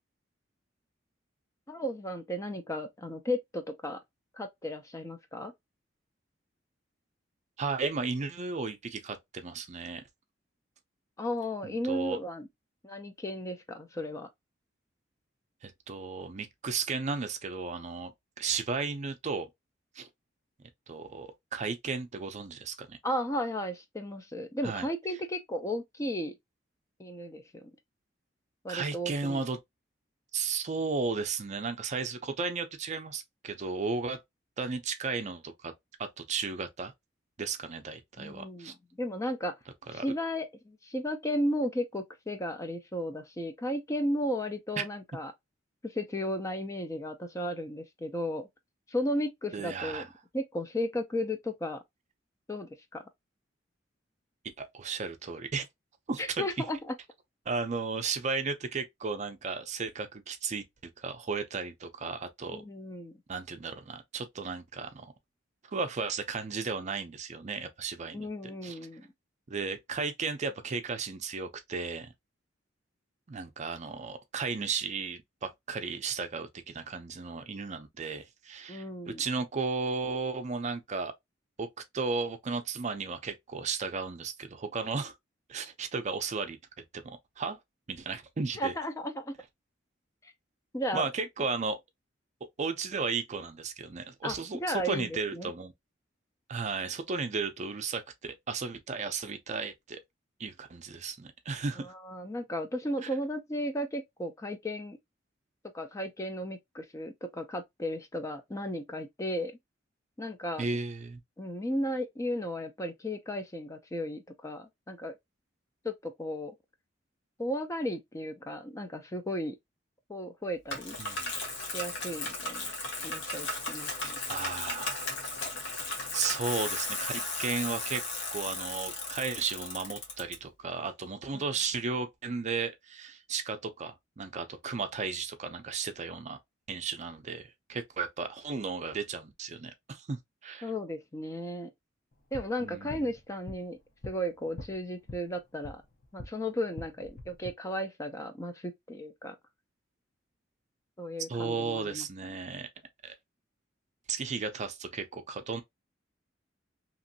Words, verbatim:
太郎さんって何か、あの、ペットとか飼ってらっしゃいますか？はい、今、犬を一匹飼ってますね。ああ、うんと、犬は何犬ですかそれは？えっと、ミックス犬なんですけど、あの、柴犬と、えっと、甲斐犬ってご存知ですかね。ああ、はいはい、知ってます。でも、はい。甲斐犬って結構大きい犬ですよね。割甲斐と大きい。犬はど、そうですね。なんかサイズ、個体によって違いますけど、大型に近いのとか、あと中型ですかね、大う体は。ん。でもなんか、だから、う柴、柴犬も結構癖がありそうだし、甲斐犬も割となんか、癖強なイメージが私はあるんですけど、そのミックいスだとや結構性格とかどうですか？ ー、いや、おっしゃる通り。本当に。あの、柴犬って結構なんか性格きついっていうか、吠えたりとか、あうと、ん。なんて言うんだろうな、ちょっとなんかあの、ふわふわした感じではないんですよね、やっぱ柴う犬って。ん。で、甲斐犬ってやっぱ警戒心強くて、なんかあの、飼い主ばっかり従う的な感じの犬なんで、うん。うちの子もなんか、僕と僕の妻には結構従うんですけど、他の人がお座りとか言っても、はみたいな感じで。じゃあ、まあ結構あの、お、お家ではいい子なんですけどね。おそ、あ、そじゃあいい外に出ですね。るともう、はい、外に出るとうるさくて、遊びたい遊びたいっていう感じですね。ああ、なんか私も友達が結構甲斐犬とか甲斐犬のミックスとか飼ってる人が何人かいて、なんか、ええうん、みんな言うのはやっぱり警戒心が強いとか、なんかちょっとこう、怖がりっていうか、なんかすごいほ吠えたりしやすいみたいな話を聞きますね。ああ、そうですね。甲斐犬は結構あの、飼い主を守ったりとか、あともともと狩猟犬で鹿とか、なんかあと熊退治とかなんかしてたような犬種なんで、結構やっぱ本能が出ちゃうんですよね。そうですね。でもなんか飼いうん。主さんにすごいこう忠実だったら、まあその分なんか余計可愛さが増すっていうか、そういう感じもあそうですりますかね。ね。月日が経つと結構かとん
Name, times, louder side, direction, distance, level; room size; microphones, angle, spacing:
voice 1, 1.7-4.0 4.3-5.5 11.2-12.5 12.8-14.3 23.0-26.3 27.0-27.7 28.6-29.4 38.2-39.5 39.9-45.3 45.8-48.5 48.9-50.1 50.3-51.8 52.5-53.0 56.2-56.9 62.5-63.1 68.1-69.1 78.7-79.2 88.6-89.3 90.2-90.3 90.7-91.1 94.2-95.5 101.8-105.0 105.7-109.6 110.2-110.7 111.4-115.1 115.8-116.5 117.4-119.6 120.1-121.0 121.7-122.7 123.0-124.2 131.3-131.4 140.6-141.7 142.3-143.8 144.0-145.8 146.1-149.3 151.0-152.1, equal, 15° left, 0.4 m, -34 dB
voice 2, 7.6-10.0 11.6-12.2 15.6-19.5 19.9-20.1 20.9-23.0 24.6-24.9 28.7-29.6 30.3-34.2 34.6-35.7 36.0-36.9 37.4-38.8 39.9-40.0 49.5-50.1 54.6-55.7 56.1-56.5 57.5-62.6 63.3-65.1 65.7-68.3 68.6-68.8 69.5-72.1 73.3-81.1 81.6-85.2 85.5-87.6 87.9-88.7 90.9-91.8 92.6-95.7 96.5-100.0 100.4-101.9 103.0-103.1 110.6-111.2 121.0-121.3 122.6-122.8 124.3-125.0 126.1-128.0 128.3-136.4 136.7-140.7 142.6-143.1 151.3-152.7 153.0-153.2 154.1-155.6, right 4 dB, 40° right, 0.5 m, -34 dB
Bicycle, 120.7-130.3, left 2 dB, 80° left, 1.2 m, -35 dB
sound 1, 142.1-146.4 146.7-147.5, left 2 dB, 50° left, 0.7 m, -46 dB
2.9 x 2.6 x 2.6 m
head